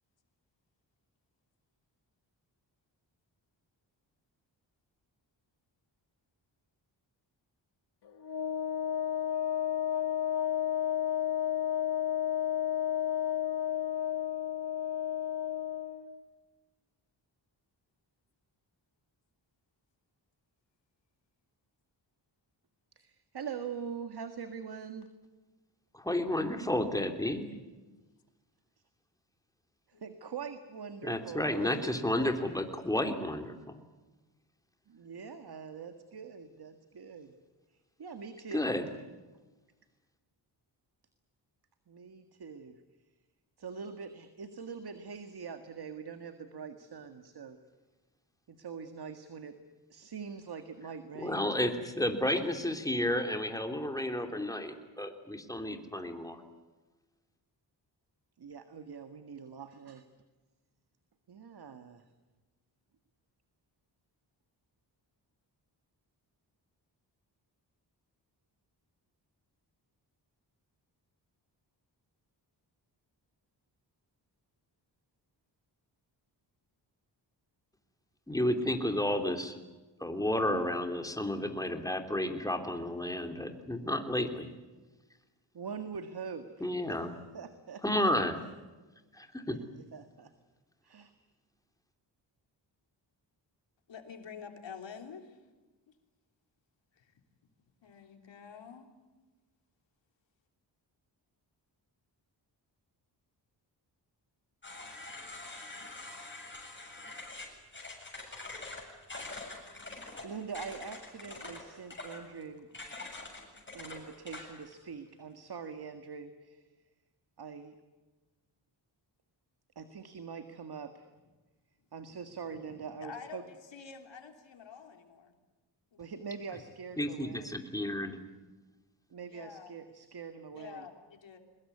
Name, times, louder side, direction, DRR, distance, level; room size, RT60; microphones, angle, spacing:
Wind instrument woodwind instrument, 8.2-16.1, left 10 dB, 65° left, 1.5 m, -31 dB
voice 1, 23.0-25.1 29.9-32.3 34.9-37.3 38.0-38.9 41.9-42.8 43.6-47.6 48.5-49.6 49.9-51.5 52.3-52.4 58.4-60.1 61.3-62.0 85.5-87.0 87.3-88.1 89.5-90.3 90.8-91.1 110.2-112.7 113.7-116.7 117.4-117.7 119.8-121.1 121.9-123.4 126.0-127.6 129.1-130.9, right 6 dB, 60° right, 8 dB, 1.8 m, -43 dB
voice 2, 25.9-27.5 31.0-33.8 38.5-38.9 51.2-56.4 78.3-79.6 80.0-84.5 86.6-87.1 87.8-88.3 89.1-89.6 127.0-128.2, left 1 dB, 10° left, 5 dB, 3.1 m, -32 dB
voice 3, 93.9-95.4 97.0-97.1 97.8-98.9 123.0-125.3 125.9-126.0 127.8-128.2 129.3-129.7 130.5-131.4, left 6 dB, 80° left, 5 dB, 3.5 m, -48 dB
sound 1, 104.6-114.7, left 2 dB, 25° left, 7.6 m, -45 dB
23.0 x 21.0 x 9.7 m, 1.2 s
cardioid pair, 85°, 44 cm